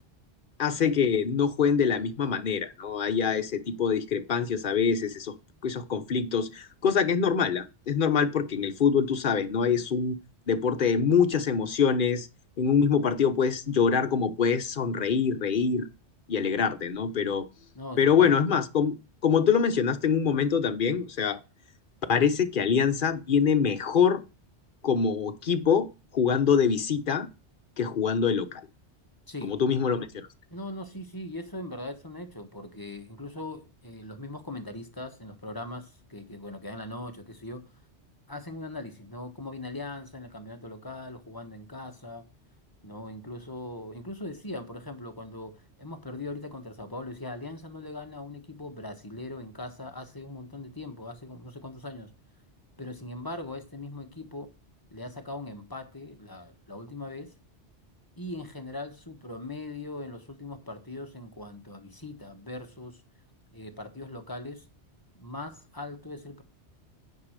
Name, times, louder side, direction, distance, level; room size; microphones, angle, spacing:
voice 1, 0.6-5.3 5.6-10.2 10.5-12.3 12.6-15.9 16.3-17.5 18.0-18.9 19.2-21.4 22.1-24.2 24.8-27.3 27.8-28.6 29.4-30.1, left 6 dB, 50° left, 1.1 m, -24 dB
voice 2, 17.7-18.4 29.3-29.6 30.5-37.7 38.3-42.2 42.8-52.1 52.8-54.5 54.9-57.3 58.2-63.0 63.5-64.7 65.2-66.4, left 2 dB, 20° left, 1.3 m, -40 dB
9.6 x 4.8 x 6.6 m
omnidirectional pair, 1.2 m